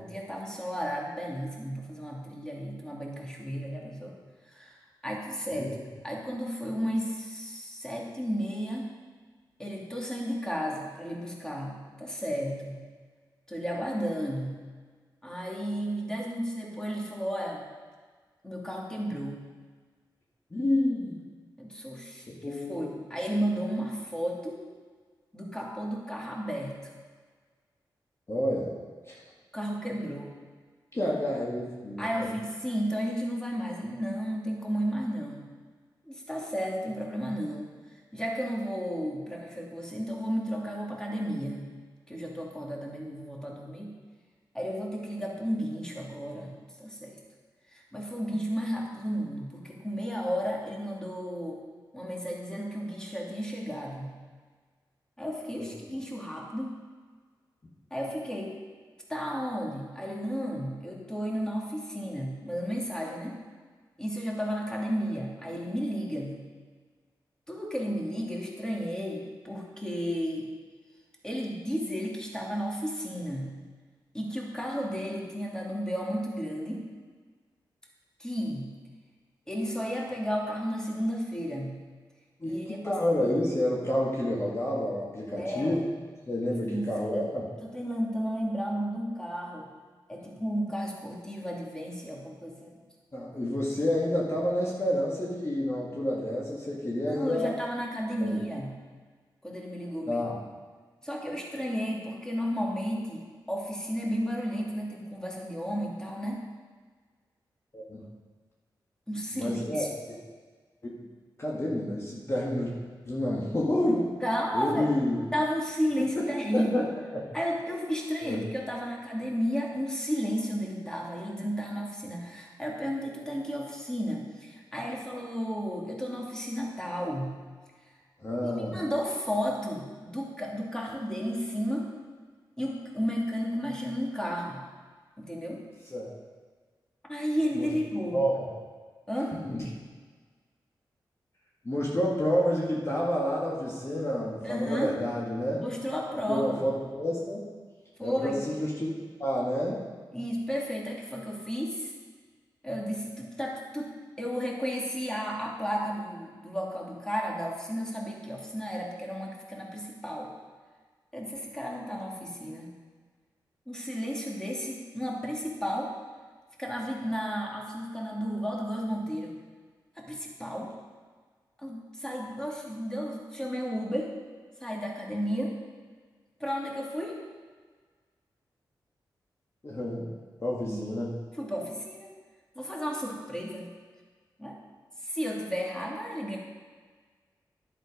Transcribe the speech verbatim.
O dia tava ensolarado, belíssimo, pra fazer uma trilha aí, tomar banho de cachoeira, já pensou? Aí tudo certo. Aí quando foi umas sete e meia, ele, tô saindo de casa pra ele buscar, tá certo, tô lhe aguardando. Aí uns dez minutos depois ele falou, olha, meu carro quebrou. Hum, eu disse, oxe, o que foi? Aí ele mandou uma foto do capô do carro aberto. Olha. O carro quebrou. Que agarre. Aí eu fiz, sim, então a gente não vai mais. Ele, não, não tem como ir mais não. Disse, tá certo, não tem problema não. Já que eu não vou pra café com você, então eu vou me trocar e vou pra academia. Que eu já tô acordada mesmo, vou voltar a dormir. Aí eu vou ter que ligar pra um guincho agora. Disse, tá certo. Mas foi o guincho mais rápido do mundo, porque com meia hora ele mandou uma mensagem dizendo que o guincho já tinha chegado. Aí eu fiquei, que guincho rápido. Aí eu fiquei, você tá onde? Aí ele, não, eu tô indo na oficina, mandando mensagem, né? Isso eu já tava na academia. Aí ele me liga. Tudo que ele me liga, eu estranhei, porque ele diz ele que estava na oficina e que o carro dele tinha dado um B O muito grande, que ele só ia pegar o carro na segunda-feira. E ele ia passar... Olha isso, era o carro que ele rodava, o aplicativo. É. Você lembra que carro era? Tô tentando lembrar o nome de um carro. É tipo um carro esportivo, Advance, alguma coisa assim. Ah, e você ainda estava na esperança de ir na altura dessa, você queria... Não, eu já estava na academia, quando ele me ligou mesmo. Ah. Só que eu estranhei, porque normalmente a oficina é bem barulhenta, né? Tem conversa de homem e tal, né? Um silêncio. Mas, é, cadê, né? Esse término do namoro? Calma, velho. Tava um silêncio terrível. Aí eu, eu estranhei, porque eu tava na academia, um silêncio onde ele tava, ele dizendo que tava na oficina. Aí eu perguntei, tu tá em que oficina? Aí ele falou, eu tô na oficina tal. Ah. E me mandou foto do, do carro dele em cima e o, o mecânico mexendo no carro. Entendeu? Certo. Aí ele ligou. Hã? Mostrou provas de que estava lá na oficina, falando uhum. a verdade, né? Mostrou a prova. Foto dessa, foi. Pra se justificar, né? Isso, perfeito. Aí o que foi que eu fiz? Eu disse, tu, tá, tu, eu reconheci a, a placa do, do local do cara, da oficina, eu sabia que a oficina era, porque era uma que fica na principal. Eu disse, esse cara não tá na oficina. Um silêncio desse, numa principal, fica na, na, a oficina fica na Durval do Góes Monteiro. A principal. Eu saí, eu chamei um Uber, saí da academia. Pra onde é que eu fui? Pra oficina. Fui pra oficina. Vou fazer uma surpresa, né? Se eu tiver errado, ele ganha.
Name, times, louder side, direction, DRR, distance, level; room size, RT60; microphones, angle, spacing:
voice 1, 0.0-4.1 4.5-4.8 5.0-5.8 6.0-8.9 9.6-12.8 13.5-14.6 15.2-17.7 18.4-19.4 21.6-24.6 25.3-26.7 29.5-30.3 31.0-31.1 32.0-35.5 36.1-37.7 38.1-41.6 42.1-43.9 44.5-46.5 46.8-47.2 47.7-51.6 51.9-54.1 55.2-56.7 57.9-58.6 59.1-63.4 64.0-66.4 67.5-70.5 71.2-73.5 74.1-76.8 78.2-78.7 79.5-81.8 82.4-83.1 85.4-85.8 86.6-87.2 87.7-89.7 90.1-92.8 96.9-98.7 99.4-100.3 101.0-103.2 103.5-106.4 109.1-109.9 114.2-114.9 115.3-116.9 117.3-127.4 128.4-131.9 132.6-134.6 135.2-135.6 137.1-138.2 139.1-139.4 144.4-145.0 145.6-146.7 148.0-148.5 150.1-151.9 152.6-153.9 154.2-160.3 161.1-162.7 163.7-165.9 166.6-169.4 170.0-170.7 171.6-174.1 174.6-175.6 176.4-177.2 180.6-180.8 181.4-182.1 182.5-183.7 184.4-184.6 185.0-186.4, equal, 10° left, -2 dB, 2.5 m, -33 dB
voice 2, 20.5-21.2 22.4-22.8 28.3-28.7 29.1-29.2 30.9-32.3 82.4-85.8 86.3-87.5 93.1-97.5 98.2-98.4 100.1-100.4 107.7-108.0 109.3-110.2 110.8-111.0 111.4-112.7 113.1-114.1 114.5-115.3 116.2-116.3 116.5-116.8 117.1-117.3 118.2-118.4 128.2-128.8 135.9-136.2 137.5-137.7 138.1-138.5 139.5-139.6 141.6-145.7 146.3-147.5 148.0-148.9 149.2-149.8 179.6-180.1 180.4-181.1, left 1 dB, 35° left, -4 dB, 2.0 m, -29 dB
11.0 x 7.6 x 5.1 m, 1.5 s
cardioid pair, 65°, 8 cm